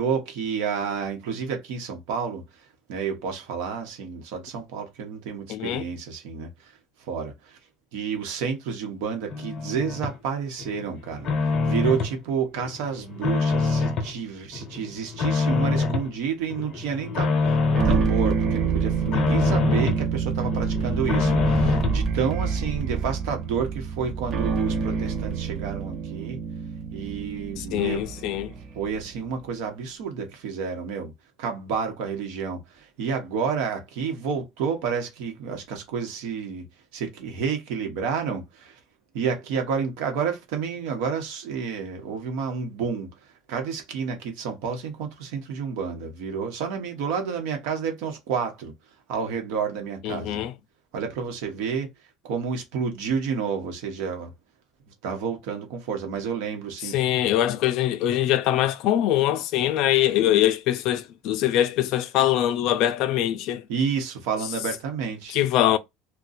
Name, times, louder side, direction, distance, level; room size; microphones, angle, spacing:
voice 1, 0.0-2.4 2.9-7.6 7.9-17.6 17.8-26.4 26.9-28.0 28.7-31.1 31.4-36.6 36.9-38.8 39.1-43.1 43.5-48.7 49.1-50.4 50.9-51.9 52.2-54.3 55.0-56.9 63.7-65.4, right 6 dB, 80° right, 0.9 m, -30 dB
voice 2, 5.5-5.8 27.6-28.5 50.0-50.5 56.8-63.7 65.3-65.8, left 12 dB, 60° left, 0.4 m, -23 dB
sound 1, 9.3-10.2 10.6-12.2 12.5-14.1 14.5-16.1 16.5-18.1 18.4-20.0 20.4-22.0, left 4 dB, 35° left, 0.8 m, -25 dB
sound 2, 17.7-29.1, right 5 dB, 40° right, 0.6 m, -27 dB
2.5 x 2.2 x 4.0 m
cardioid pair, 160°, 0 cm